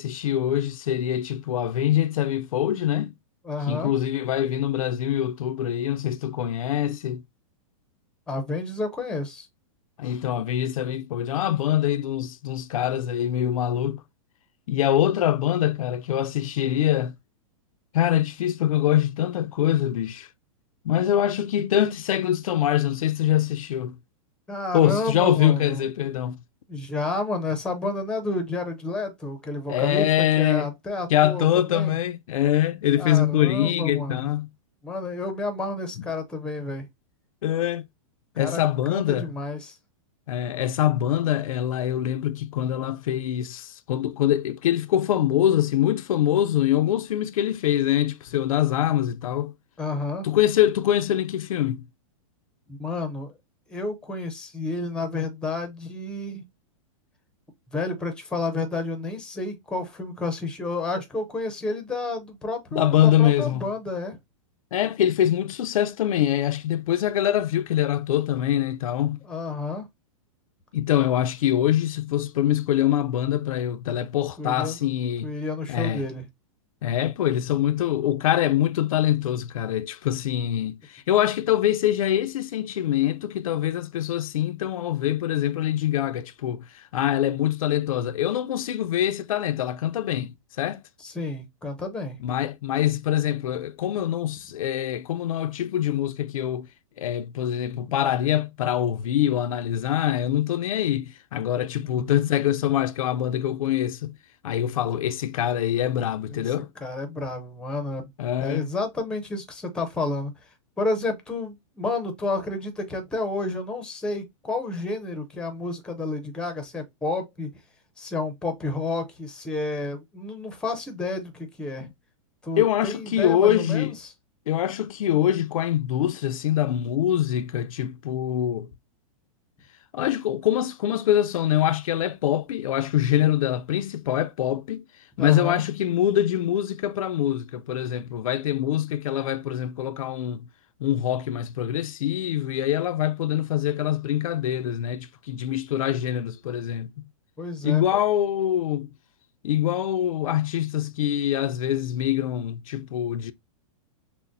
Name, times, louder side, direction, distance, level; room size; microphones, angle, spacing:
voice 1, 0.0-3.1 3.7-7.2 10.0-14.0 14.7-17.2 17.9-20.3 20.8-24.0 24.7-26.4 29.7-30.7 31.1-34.5 37.4-37.9 38.4-39.3 40.3-49.5 50.2-51.9 62.7-63.7 64.7-69.2 70.7-75.3 75.7-76.1 76.8-90.8 92.2-96.7 97.0-104.2 104.4-106.7 108.2-108.7 121.8-121.9 122.6-123.9 124.5-128.7 129.9-134.8 135.2-140.5 140.8-147.0 147.6-148.9 149.4-153.3, left 11 dB, 85° left, 0.4 m, -24 dB
voice 2, 3.4-3.9 8.3-9.5 24.5-25.8 26.7-32.0 32.9-34.3 34.8-36.9 38.4-38.6 38.9-39.7 49.8-50.3 52.7-53.3 53.7-56.4 57.7-64.2 69.3-69.9 74.4-74.8 75.2-76.2 91.0-92.2 101.8-102.2 106.3-106.4 106.8-108.1 108.4-110.3 110.8-117.5 118.0-121.9 122.4-124.1 135.2-135.6 147.4-147.8, left 3 dB, 5° left, 0.5 m, -30 dB
6.0 x 2.0 x 2.6 m
supercardioid pair, 165°, 17 cm